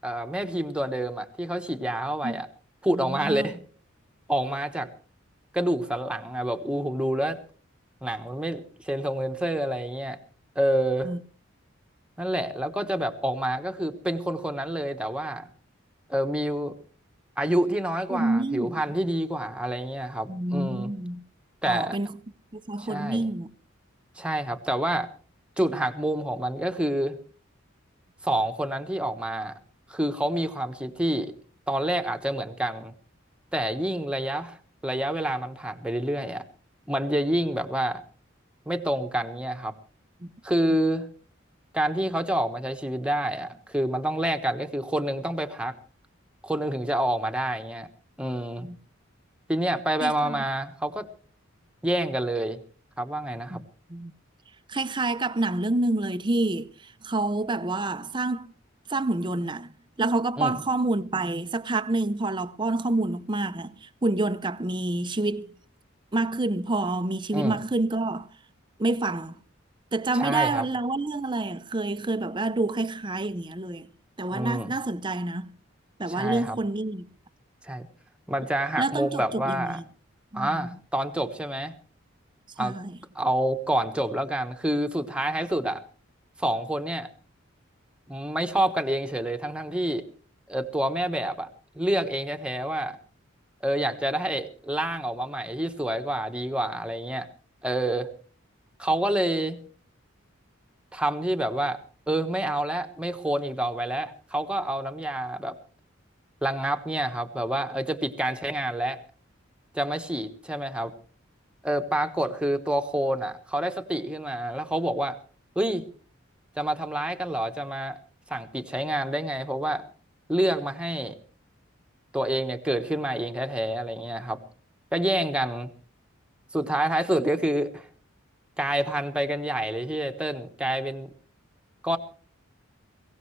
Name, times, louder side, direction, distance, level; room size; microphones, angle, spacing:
voice 1, 0.0-2.5 2.8-3.6 4.3-4.9 5.5-7.4 8.0-10.2 10.5-11.1 12.2-15.5 16.1-16.8 17.4-20.9 21.6-22.0 22.8-23.3 24.1-25.1 25.6-27.2 28.2-29.5 29.9-31.3 31.7-32.9 33.5-34.6 34.8-36.4 36.9-38.0 38.7-39.7 40.4-41.1 41.7-45.7 46.4-47.9 48.2-48.7 49.5-51.1 51.8-52.6 53.0-53.6 60.4-60.6 67.3-67.6 70.1-70.6 74.3-74.7 76.1-76.6 77.6-77.9 78.3-79.8 80.3-81.7 82.6-82.8 83.1-85.8 86.4-87.1 88.1-90.0 90.5-93.0 93.6-97.3 97.6-98.1 98.8-99.6 100.9-101.8 102.1-105.5 106.4-109.0 109.7-110.9 111.6-115.2 115.5-115.9 116.6-118.0 118.3-119.8 120.3-121.2 122.1-124.4 124.9-125.7 126.5-127.9 128.6-131.1 131.8-132.0, right 1 dB, 5° right, 1.3 m, -28 dB
voice 2, 2.9-3.5 11.0-11.2 18.1-18.8 20.3-21.2 21.6-22.2 22.5-23.5 40.2-40.3 48.6-48.8 50.0-50.4 53.5-53.6 53.9-54.1 54.7-58.5 58.9-59.7 60.0-65.5 66.1-68.3 68.8-69.4 69.9-73.9 74.2-75.5 76.0-77.0 78.8-79.8 80.3-80.8 82.6-83.0, right 2 dB, 25° right, 0.7 m, -28 dB
21.5 x 17.0 x 3.3 m
head